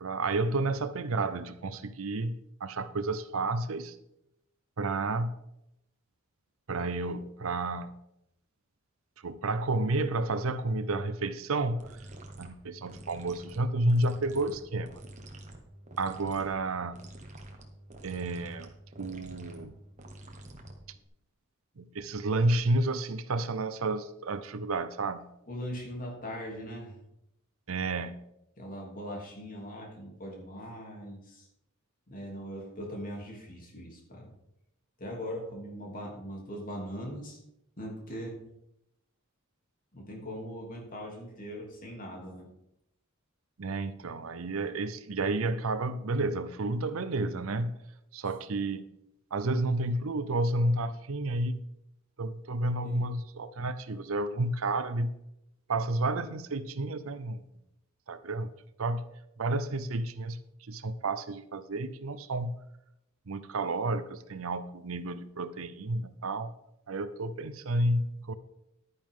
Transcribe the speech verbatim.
Pra... Aí eu tô nessa pegada de conseguir achar coisas fáceis para para eu para tipo, para comer, para fazer a comida, a refeição, a refeição tipo almoço e janta, a gente já pegou o esquema. Agora é, o... esses lanchinhos assim que tá sendo essas a dificuldade, sabe? O lanchinho da tarde, né? É, Aquela bolachinha lá que não pode mais. É, não, eu, eu também acho difícil isso, cara. Até agora eu comi uma ba- umas duas bananas, né? Porque não tem como aguentar o dia inteiro sem nada, né? né, então, aí é esse, e aí acaba, beleza, fruta, beleza, né? Só que às vezes não tem fruta ou você não tá afim, aí tô, tô vendo E, algumas alternativas. Aí algum cara, ele passa as várias receitinhas, né, no Instagram, no TikTok, várias receitinhas que são fáceis de fazer e que não são muito calóricas, tem alto nível de proteína e tal. Aí eu tô pensando em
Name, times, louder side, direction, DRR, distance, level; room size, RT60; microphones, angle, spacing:
voice 1, 0.0-4.0 4.8-5.4 6.7-7.9 9.2-12.0 12.4-15.0 16.0-17.0 18.0-18.7 19.0-19.8 21.8-25.3 27.7-28.2 43.6-47.8 48.1-48.9 49.3-51.6 52.2-55.1 55.7-57.4 58.1-58.5 58.8-59.1 59.4-62.6 63.3-66.5 66.9-68.3, right 2 dB, 75° right, 13 dB, 0.7 m, -31 dB
sound 1, 11.8-21.1, right 1 dB, 35° right, 1.6 m, -48 dB
voice 2, 25.5-27.0 28.6-31.5 32.1-34.3 35.0-37.4 37.8-38.4 39.9-42.5 50.6-50.7 52.8-53.1 53.4-53.5, equal, 40° left, 0 dB, 2.9 m, -40 dB
11.5 x 9.8 x 3.8 m, 0.81 s
head